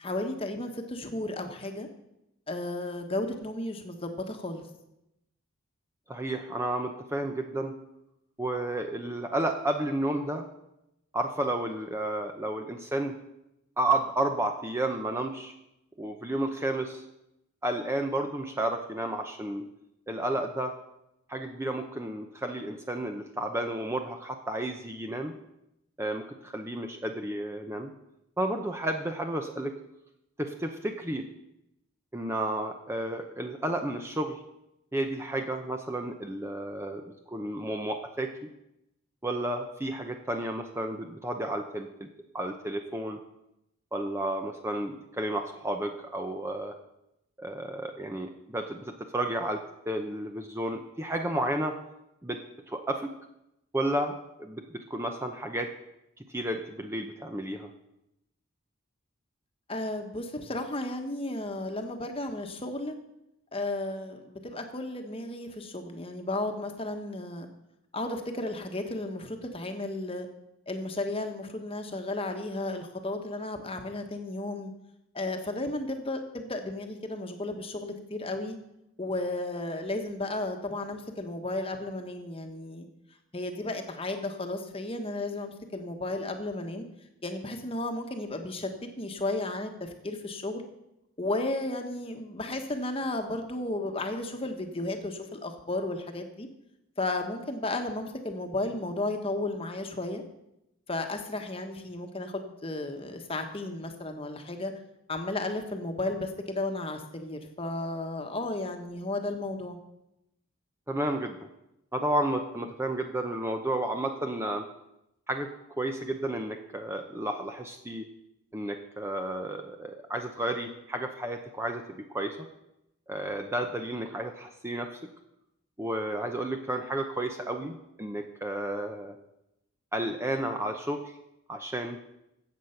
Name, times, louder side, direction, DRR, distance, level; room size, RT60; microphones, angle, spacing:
voice 1, 0.0-1.9 2.5-4.6 59.7-63.0 63.5-67.5 67.9-70.3 70.7-74.7 75.1-78.6 79.0-82.9 83.3-86.8 87.2-88.7 89.0-90.6 91.2-96.5 97.0-100.2 100.9-104.7 105.1-109.8, left 2 dB, 25° left, 5 dB, 1.3 m, -34 dB
voice 2, 6.1-7.7 8.4-10.5 11.1-13.1 13.8-15.5 16.0-17.0 17.6-19.6 20.1-20.7 21.3-25.3 26.0-27.9 28.4-29.8 30.4-31.3 32.1-34.4 34.9-38.5 39.2-42.1 42.3-43.2 43.9-46.7 47.4-48.8 49.1-51.7 52.2-52.4 52.7-53.1 53.7-55.7 56.3-57.7 110.9-111.5 111.9-114.6 115.3-118.1 118.5-122.4 123.1-125.0 125.8-129.2 129.9-131.1 131.5-132.0, right 1 dB, 10° right, 4 dB, 0.7 m, -32 dB
14.5 x 8.1 x 5.8 m, 0.86 s
head